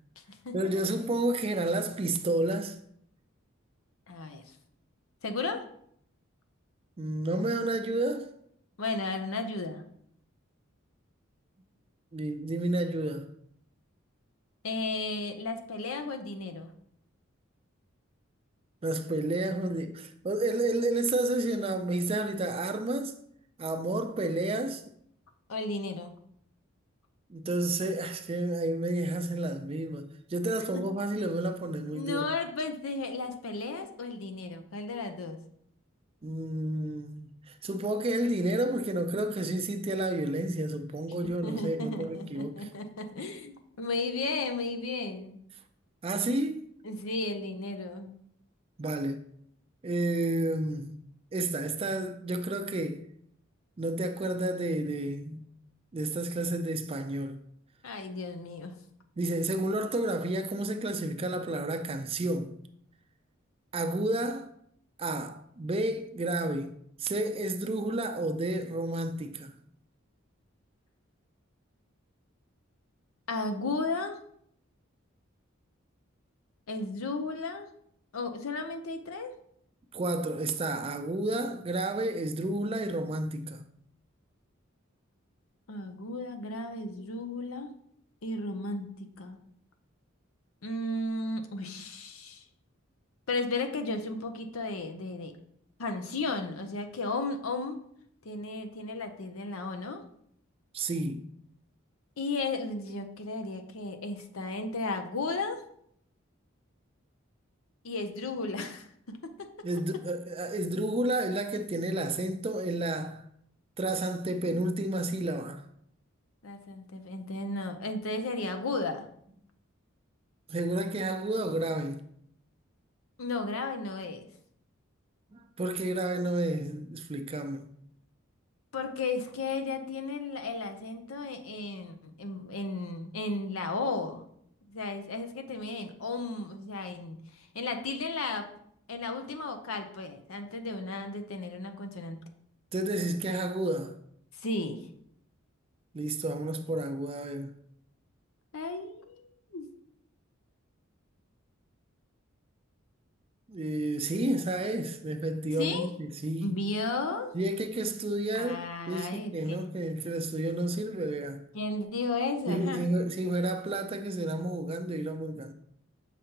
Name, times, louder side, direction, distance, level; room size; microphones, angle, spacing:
voice 1, 0.5-2.8 7.0-8.3 12.1-13.3 18.8-23.2 23.6-24.8 27.3-32.3 36.2-42.7 46.0-46.7 48.8-49.2 49.8-51.0 51.3-53.0 53.8-55.5 55.9-57.4 59.2-62.5 63.7-64.5 65.0-66.7 67.0-69.5 79.9-83.6 100.7-101.2 109.6-113.2 113.8-115.6 120.5-122.0 125.3-127.7 142.7-144.0 145.9-147.5 153.5-156.6 157.3-158.6 158.9-161.4 162.5-165.5, right 1 dB, 25° right, 0.4 m, -31 dB
voice 2, 4.1-4.4 5.2-5.6 8.8-9.8 14.6-16.7 25.5-26.1 30.7-30.8 31.9-35.4 41.2-45.4 46.8-48.1 57.8-58.7 73.3-74.2 76.7-77.7 78.1-79.3 85.7-87.7 88.2-89.4 90.6-92.4 93.3-95.3 95.8-97.8 98.2-100.0 102.2-105.6 107.8-109.5 116.4-119.1 123.2-124.3 128.7-134.2 134.7-138.5 138.9-142.2 144.3-144.8 148.5-149.7 155.6-155.9 156.4-157.3 158.4-159.6 161.5-162.8, left 3 dB, 80° left, 0.7 m, -34 dB
6.7 x 5.0 x 2.9 m
head